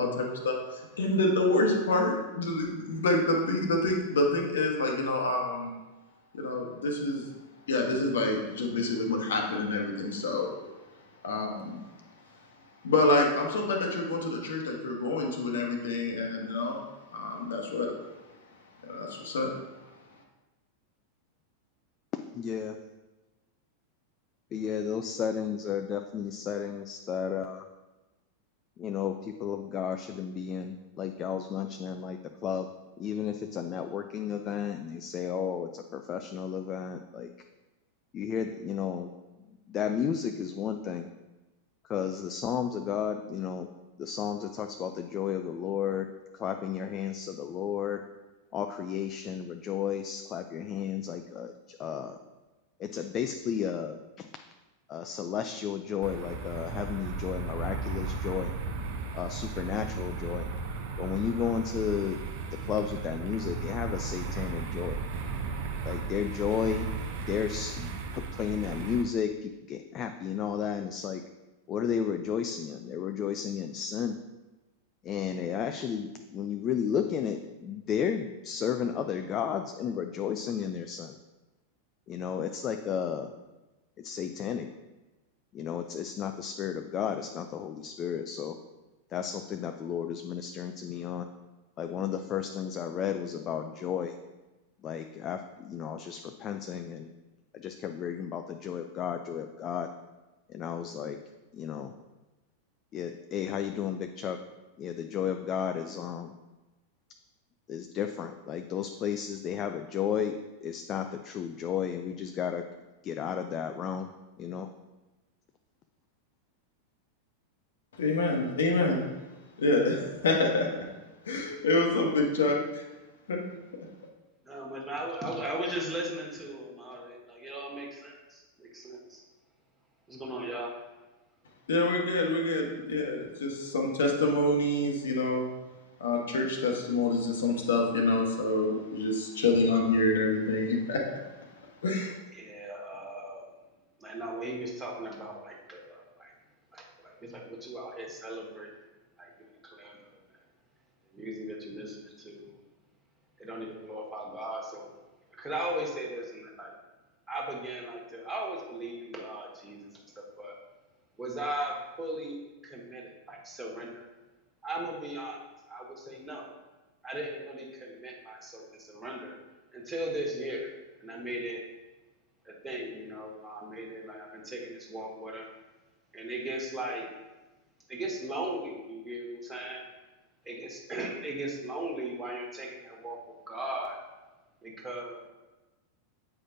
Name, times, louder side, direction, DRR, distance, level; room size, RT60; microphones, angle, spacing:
voice 1, 0.0-5.7 6.3-7.3 7.7-10.5 11.2-11.8 12.8-16.8 17.1-17.9 18.8-19.6 118.0-119.0 119.6-120.7 121.2-122.8 123.3-123.4 131.7-135.5 136.0-141.0 141.8-142.2, left 2 dB, 65° left, 2 dB, 1.0 m, -27 dB
voice 2, 22.3-22.8 24.5-27.7 28.8-32.7 33.0-37.3 38.1-39.1 39.7-41.1 41.8-43.7 44.0-48.0 48.5-52.2 52.8-54.3 54.9-58.5 59.1-60.5 61.0-62.2 62.5-65.0 65.9-66.9 67.2-71.2 71.7-74.2 75.0-81.2 82.1-83.3 84.0-84.7 85.5-88.6 89.1-91.3 91.8-94.1 94.8-97.1 97.5-99.9 100.5-101.2 101.5-101.9 102.9-104.4 104.8-106.3 107.7-112.6 113.0-114.1 114.4-114.7, left 8 dB, 30° left, 6 dB, 0.3 m, -33 dB
Paragliding (gopro audio), 56.0-69.0, right 4 dB, 50° right, 0.6 m, -35 dB
voice 3, 124.4-129.2 130.1-130.7 142.3-143.4 144.0-146.3 146.7-148.7 149.2-150.2 151.1-152.6 153.4-155.0 155.3-156.7 157.3-160.0 160.4-160.5 161.2-162.4 162.6-164.0 164.6-165.4 165.7-166.5 167.0-169.4 169.7-170.7 171.0-171.6 172.4-175.5 176.1-177.1 177.9-179.9 180.4-183.2 183.5-184.0 184.6-185.3, right 1 dB, 10° right, -3 dB, 1.5 m, -38 dB
8.3 x 4.9 x 2.6 m, 1.1 s
figure-of-eight pair, 90°, 0 cm